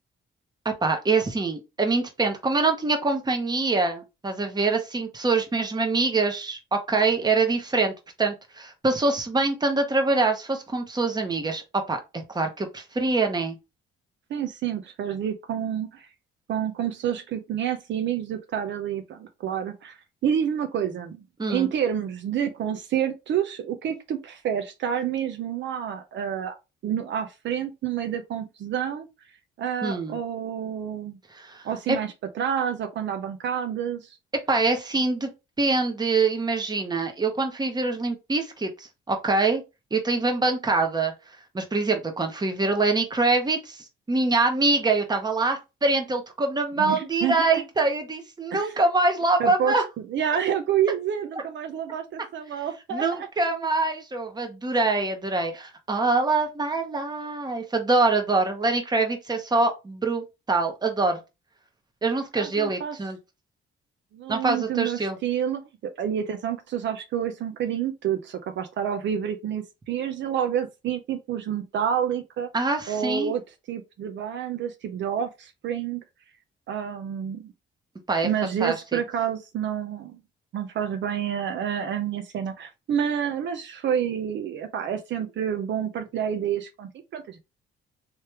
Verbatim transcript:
Ah pá, é assim, a mim depende. Como eu não tinha companhia, estás a ver, assim, pessoas mesmo amigas, ok, era diferente. Portanto, passou-se bem estando a trabalhar. Se fosse com pessoas amigas, opá, é claro que eu preferia, né? Sim, sim, preferes ir com, com, com pessoas que conhecem e amigos do que estar ali, pronto, claro. E diz-me uma coisa, em Hum. termos de concertos, o que é que tu preferes? Estar mesmo lá, ah, no- à frente, no meio da confusão, ah, Hum. ou, ou assim É, mais para trás, ou quando há bancadas? epá, é assim, depende. Imagina, eu quando fui ver os Limp Bizkit, ok, eu tenho bem bancada. Mas, por exemplo, eu quando fui ver o Lenny Kravitz, minha amiga, eu estava lá à frente, ele tocou-me na mão direita. Eu disse, nunca mais lava a mão. Aposto, yeah, é o que eu ia dizer, nunca mais lavaste essa mão. Nunca mais. Houve. Adorei, adorei. All of my life. Adoro, adoro. Lenny Kravitz é só brutal. Adoro. As músicas Acaso não dele e faço. tudo. Não Não é faz o muito o teu meu estilo. estilo. Eu- E atenção que tu sabes que eu ouço um bocadinho de tudo. Sou capaz de estar a ouvir Britney Spears e logo a seguir tipo os Metallica Ah, ou sim. outro tipo de bandas, tipo The Offspring. Ahm, Pá, é mas esse por fantástico. acaso não, não faz bem a, a, a minha cena. Mas, mas foi, epá, é sempre bom partilhar ideias contigo. Pronto,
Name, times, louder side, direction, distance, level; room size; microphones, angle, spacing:
voice 1, 0.6-7.9 8.2-11.6 11.9-12.0 12.3-13.6 21.4-21.7 29.8-30.2 31.3-32.0 34.5-35.3 35.6-39.6 39.9-41.1 41.5-43.8 44.1-49.8 52.9-61.2 62.0-63.2 64.3-65.2 72.5-73.3 78.1-79.0, right 3 dB, 20° right, 1.0 m, -24 dB
voice 2, 14.3-16.1 16.5-21.2 21.5-26.5 26.8-29.1 29.6-31.2 31.6-34.1 46.8-47.4 48.5-48.7 49.4-49.8 50.1-53.3 62.3-63.0 64.1-72.5 72.9-73.4 73.7-76.0 76.7-77.5 78.2-80.2 80.5-87.4, right 9 dB, 65° right, 0.7 m, -28 dB
3.3 x 3.1 x 3.0 m
cardioid pair, 90°, 20 cm